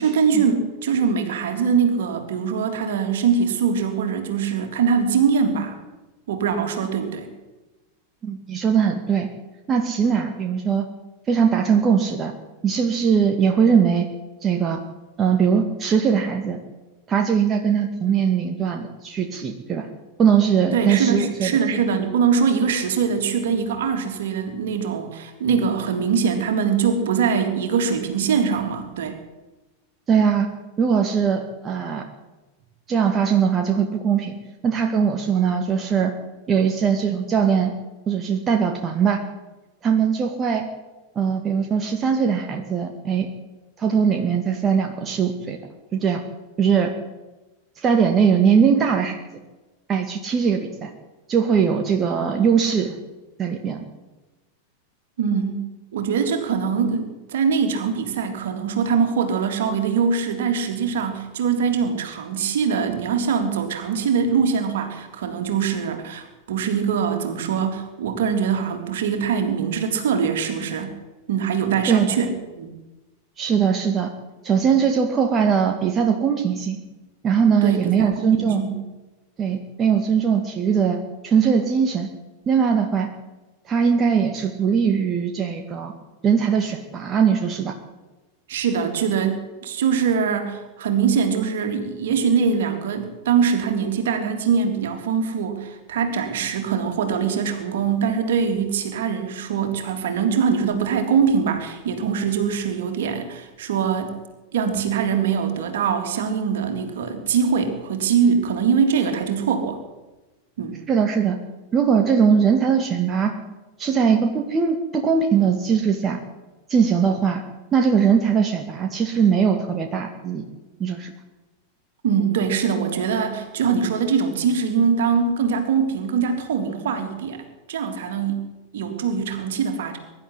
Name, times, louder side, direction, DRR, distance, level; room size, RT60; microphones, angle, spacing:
voice 1, 0.0-5.8 6.3-7.3 20.7-29.2 55.2-55.6 55.9-70.9 71.3-72.7 77.6-78.8 88.5-104.2 104.5-109.8 110.6-110.8 122.0-128.5 128.7-130.0, right 6 dB, 60° right, 6 dB, 3.5 m, -22 dB
voice 2, 8.2-9.3 9.7-10.9 11.3-12.3 12.6-14.1 14.4-14.8 15.2-16.6 17.1-19.9 20.2-21.6 30.1-30.5 30.8-32.0 32.9-34.4 34.6-36.2 36.5-37.7 38.1-39.2 39.8-40.7 41.2-43.3 43.8-45.6 45.9-46.2 46.6-47.0 47.8-49.2 49.9-50.9 51.3-53.0 53.4-53.8 71.9-72.1 73.4-74.1 74.4-76.8 77.2-78.6 79.4-82.1 82.5-83.1 83.7-85.9 86.2-87.7 110.9-111.4 111.7-113.3 113.8-116.2 116.7-117.4 117.7-120.4 120.8-121.1, right 7 dB, 25° right, 4 dB, 2.1 m, -20 dB
22.5 x 11.5 x 9.8 m, 1.1 s
figure-of-eight pair, 90°, 0 cm